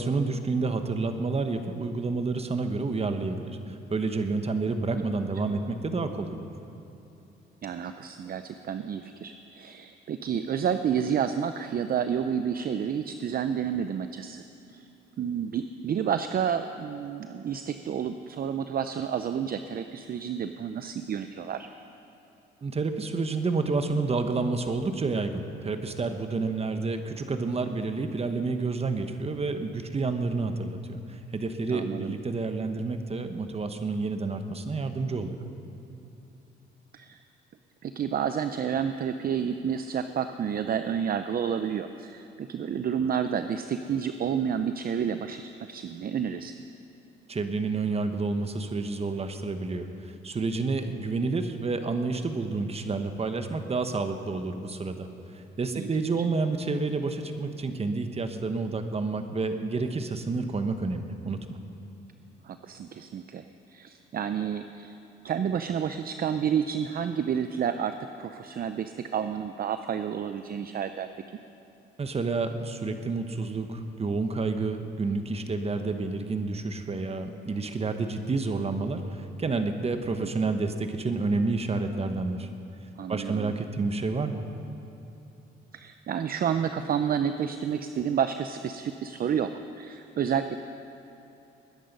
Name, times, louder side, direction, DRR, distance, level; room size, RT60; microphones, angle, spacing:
voice 1, 0.0-6.5 22.6-35.4 47.3-55.1 55.3-61.6 72.0-82.5 83.1-84.4, right 3 dB, 30° right, 7 dB, 1.2 m, -29 dB
voice 2, 7.6-14.4 14.7-14.9 15.2-21.7 31.7-32.2 36.9-37.2 37.8-46.5 55.7-55.9 56.1-56.2 62.4-63.4 63.7-65.0 65.2-71.1 80.2-80.5 83.0-83.5 85.7-89.5 89.8-90.6, right 8 dB, 50° right, 9 dB, 0.6 m, -30 dB
20.5 x 10.0 x 5.4 m, 3.0 s
cardioid pair, 90°, 20 cm